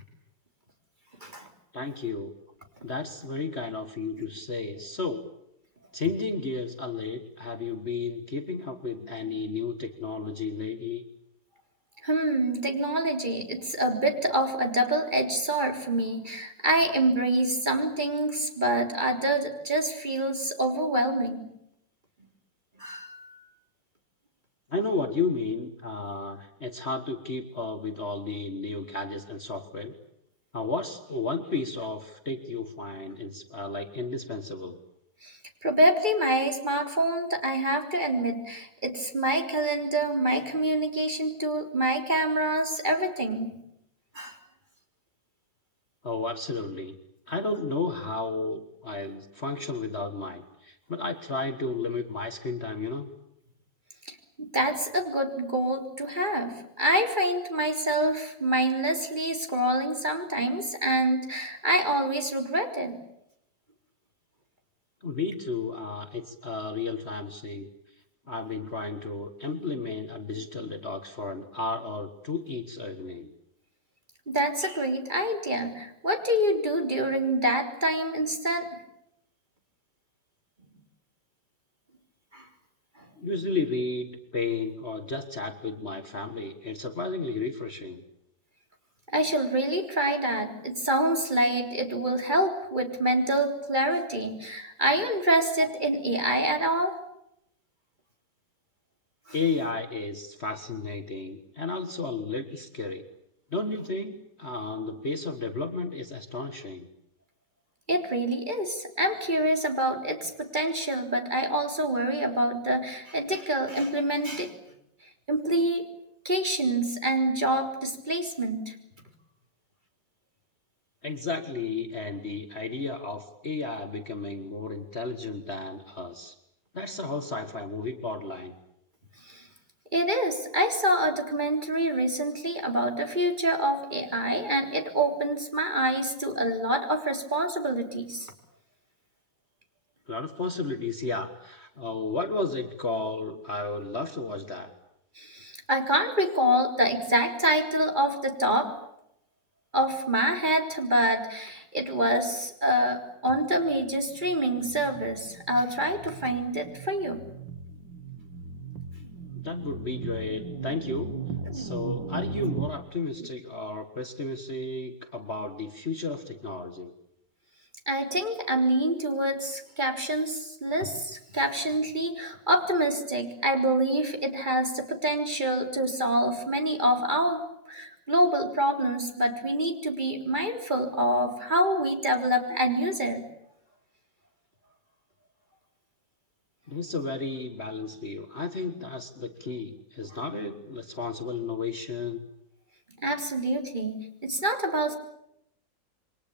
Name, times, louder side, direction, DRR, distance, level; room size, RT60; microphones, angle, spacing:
voice 1, 1.7-2.3 2.8-5.3 5.9-11.0 24.7-30.0 30.5-34.8 46.0-47.0 47.3-53.1 65.0-67.7 68.3-73.3 83.2-88.0 99.3-103.0 103.5-106.9 121.0-126.4 126.7-128.5 140.1-144.7 159.4-161.1 161.5-166.9 186.7-192.3, left 3 dB, 35° left, 7 dB, 1.8 m, -33 dB
voice 2, 12.0-21.5 22.8-23.4 35.2-35.4 35.6-43.6 44.1-44.4 54.4-63.0 74.3-78.7 82.3-82.5 83.0-83.1 89.1-97.0 99.3-99.4 107.9-114.5 115.3-115.9 116.3-118.8 129.3-129.5 129.9-138.3 145.2-148.7 149.7-157.2 167.9-183.3 193.0-194.9, right 1 dB, 25° right, 4 dB, 3.7 m, -26 dB
sound 1, 153.6-162.7, right 5 dB, 90° right, 2.3 m, -37 dB
28.0 x 24.0 x 8.6 m, 0.79 s
omnidirectional pair, 2.0 m